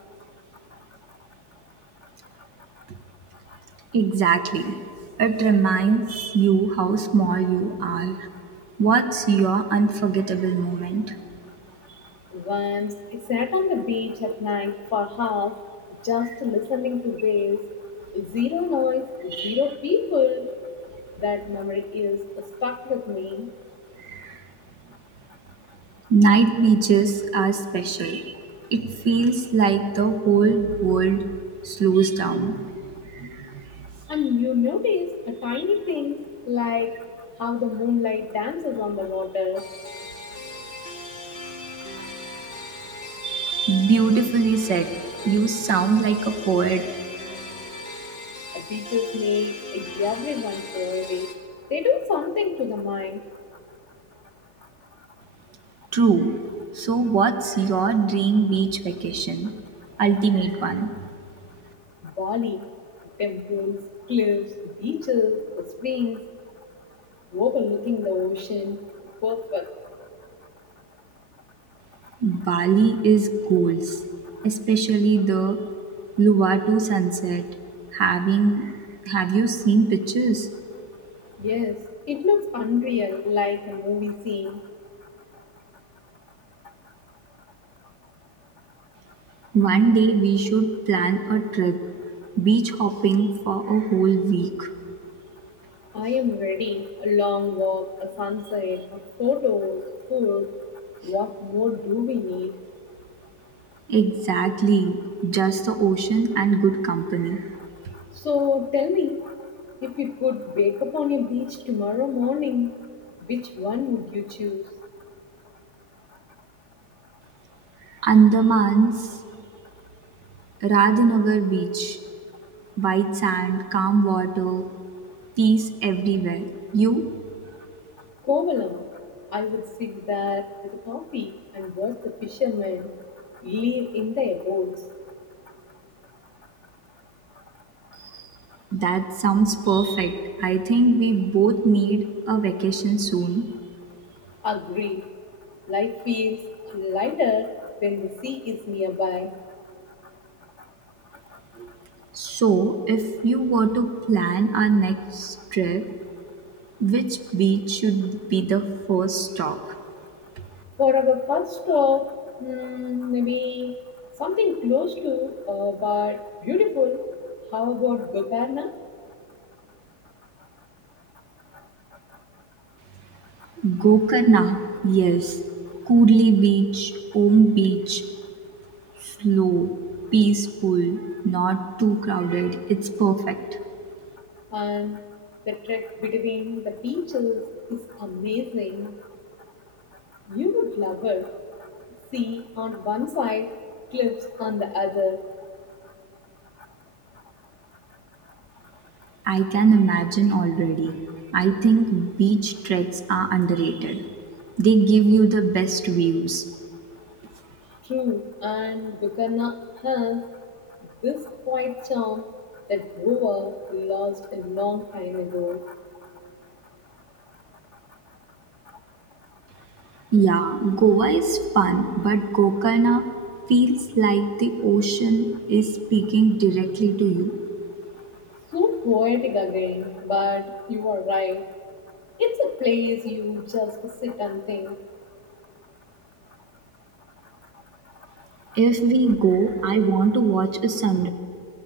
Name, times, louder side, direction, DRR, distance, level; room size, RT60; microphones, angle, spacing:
voice 1, 3.9-4.8 5.2-8.3 8.8-11.2 14.2-14.3 19.4-19.6 24.1-24.4 26.1-28.3 28.7-31.2 31.6-33.6 43.2-44.9 45.2-47.0 55.9-56.3 56.7-59.5 60.0-60.9 72.2-74.0 74.4-75.6 76.2-77.4 77.9-78.7 79.1-80.5 89.5-91.8 92.4-94.7 103.9-107.4 118.0-119.1 120.6-122.0 122.8-124.6 125.4-126.5 126.7-127.0 138.1-138.2 138.7-143.5 151.6-151.7 152.1-155.8 156.8-159.6 173.6-175.4 175.9-178.0 179.0-179.7 180.1-183.4 199.2-200.9 201.3-204.0 204.6-206.4 220.1-223.0 223.5-227.3 238.6-241.1, right 5 dB, 55° right, 9 dB, 2.1 m, -21 dB
voice 2, 12.3-15.5 16.0-17.6 18.1-20.5 21.2-23.5 34.1-36.2 36.5-36.9 37.4-39.6 48.5-51.3 51.7-53.2 62.2-62.6 63.2-63.8 64.1-64.5 64.8-66.2 67.3-68.8 69.2-69.7 81.4-81.8 82.1-84.6 95.9-99.8 100.1-100.5 101.0-102.6 108.1-109.3 109.8-112.7 113.3-114.6 128.3-128.8 129.3-130.4 130.9-132.9 133.4-134.8 144.4-145.0 145.7-146.4 146.7-147.5 147.8-149.3 160.8-162.1 162.4-163.8 164.2-167.0 167.5-168.7 184.5-185.0 185.5-187.4 187.7-188.9 190.3-191.3 192.1-193.5 193.9-195.2 207.8-209.6 209.8-210.3 211.0-212.2 212.7-215.6 228.5-230.4 230.7-231.4 232.2-234.8, left 6 dB, 90° left, 11 dB, 0.6 m, -25 dB
sound 1, 39.6-51.3, left 2 dB, 25° left, 2.7 m, -38 dB
28.0 x 26.5 x 7.8 m, 2.5 s
omnidirectional pair, 2.4 m